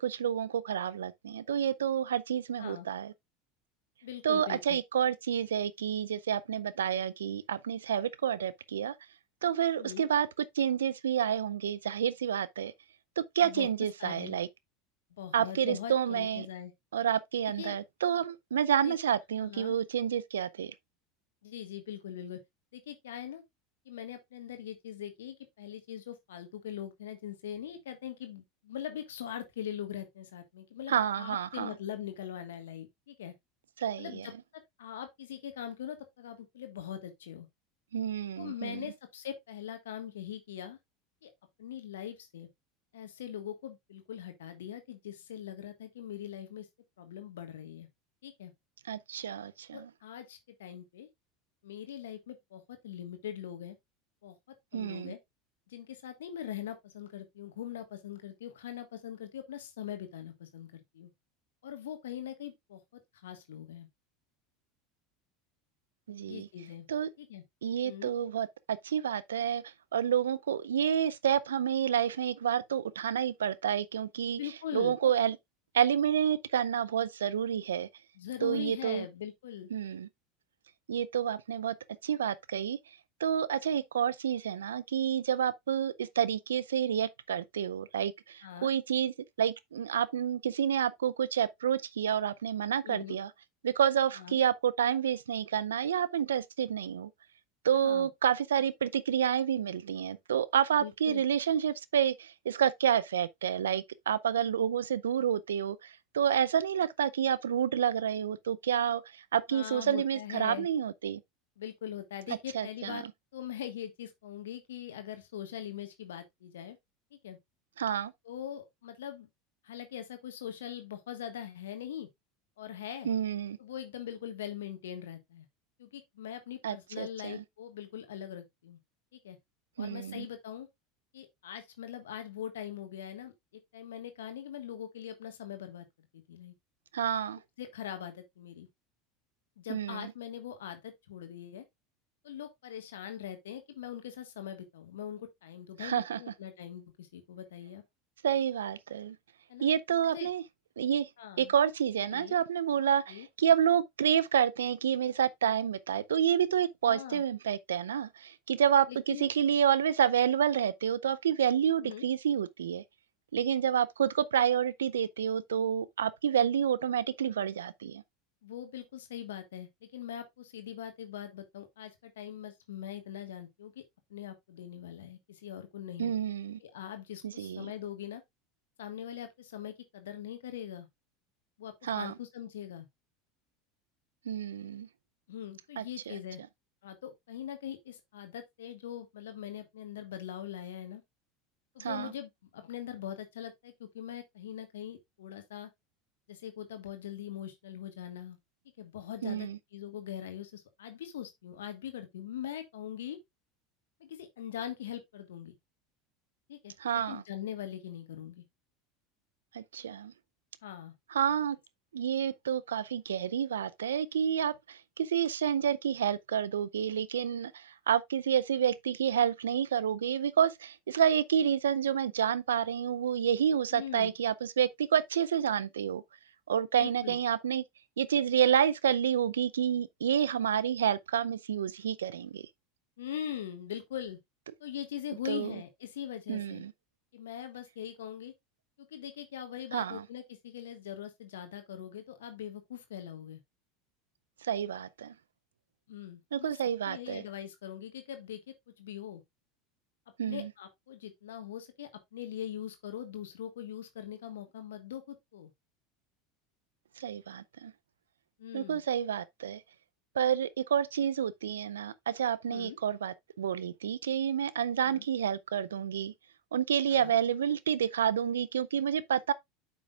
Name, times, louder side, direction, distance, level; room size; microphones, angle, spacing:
voice 1, 0.0-3.1 4.2-8.9 9.4-10.3 10.5-12.7 13.2-14.5 15.3-16.5 16.9-20.7 30.9-31.7 33.8-34.3 37.9-38.8 48.9-49.9 54.7-55.1 66.1-66.5 66.9-67.1 67.6-69.6 69.9-74.4 74.7-75.4 75.7-77.9 78.4-79.0 79.7-80.1 80.9-81.7 82.0-82.8 83.2-89.1 89.4-93.3 93.6-97.1 97.6-111.2 112.5-113.0 117.8-118.1 123.0-123.6 126.6-127.4 129.8-130.3 136.9-137.4 139.7-140.1 145.8-146.2 148.2-149.2 149.6-150.4 150.8-151.1 151.4-162.8 163.3-168.0 176.0-176.6 177.2-177.7 181.8-182.1 184.3-184.9 185.8-186.2 191.8-192.1 199.2-199.6 206.8-207.2 209.5-210.1 211.1-211.6 211.9-226.0 226.5-227.6 228.0-232.4 235.3-235.5 236.3-236.7 239.7-240.0 244.4-245.1 246.3-247.2 250.2-250.5 257.0-257.7 258.5-259.6 260.2-266.1 266.5-269.3, right 9 dB, 90° right, 0.5 m, -29 dB
voice 2, 4.0-4.8 9.8-10.1 13.4-13.7 14.0-14.4 15.1-16.7 17.6-17.8 18.8-19.0 19.4-19.8 21.4-22.4 22.7-23.4 23.8-33.3 34.0-37.5 38.4-40.8 41.2-41.3 41.6-42.5 42.9-46.7 47.0-47.9 48.2-48.5 49.7-51.1 51.6-53.8 54.2-54.3 54.7-55.2 55.7-61.1 61.6-63.9 66.2-66.9 67.2-67.4 67.8-68.1 74.4-74.9 78.1-79.7 88.4-88.7 92.8-93.2 94.2-94.4 97.7-98.1 100.8-101.2 109.5-110.7 111.6-113.0 113.3-116.8 117.1-117.4 118.2-119.3 119.6-122.1 122.6-123.1 123.6-125.4 125.8-128.8 129.1-129.4 129.8-130.7 131.1-133.3 133.7-135.8 136.1-136.5 137.6-138.7 139.6-141.6 142.2-147.8 149.5-149.7 150.1-150.3 151.2-151.5 152.1-152.4 153.1-153.3 156.8-157.2 158.9-159.3 161.8-162.0 168.4-173.8 174.1-176.1 176.6-178.2 178.8-180.9 181.6-182.9 185.3-186.4 186.8-191.0 191.7-195.7 196.3-198.4 198.8-203.2 204.0-205.5 206.5-208.4 210.6-210.9 223.7-224.1 226.8-227.2 233.0-234.2 234.6-236.6 237.1-238.3 238.8-243.4 245.9-246.5 246.8-248.4 248.8-249.2 250.2-255.5 258.4-258.8 262.5-262.8 264.8-265.1 266.9-267.2, left 10 dB, 85° left, 1.4 m, -42 dB
8.9 x 6.1 x 2.4 m
hypercardioid pair, 90°, 0 cm